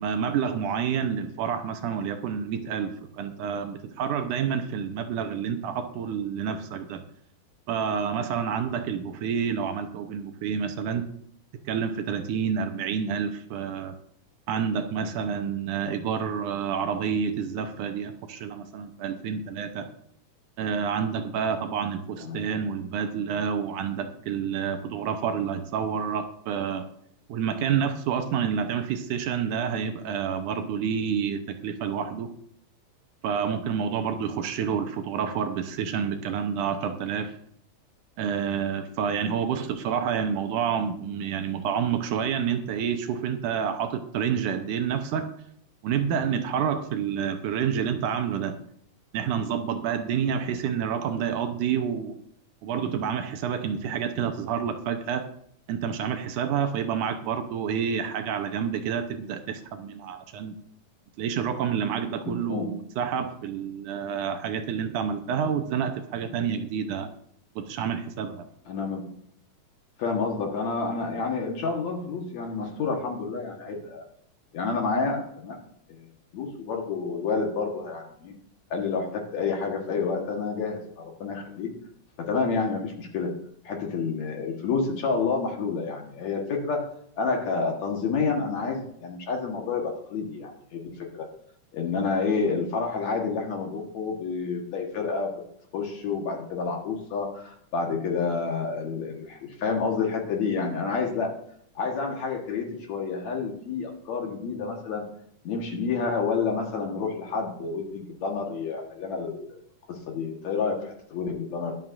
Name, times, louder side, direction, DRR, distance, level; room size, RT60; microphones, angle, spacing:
voice 1, 0.0-7.0 7.7-11.1 11.7-13.9 14.5-19.9 20.6-26.9 27.3-32.3 33.2-37.3 38.2-45.3 45.8-48.6 49.1-52.2 52.6-55.2 55.7-60.5 61.2-67.1 67.6-68.5, right 7 dB, 85° right, 7 dB, 2.5 m, -28 dB
voice 2, 62.2-62.7 68.7-69.2 70.0-74.0 74.5-75.6 75.9-76.1 76.3-78.3 78.7-81.7 82.2-83.3 83.6-86.9 87.2-91.3 91.7-95.3 95.7-101.4 101.8-105.0 105.4-109.6 109.9-111.8, left 4 dB, 65° left, 1 dB, 2.6 m, -29 dB
22.0 x 7.4 x 2.6 m, 0.68 s
omnidirectional pair, 3.6 m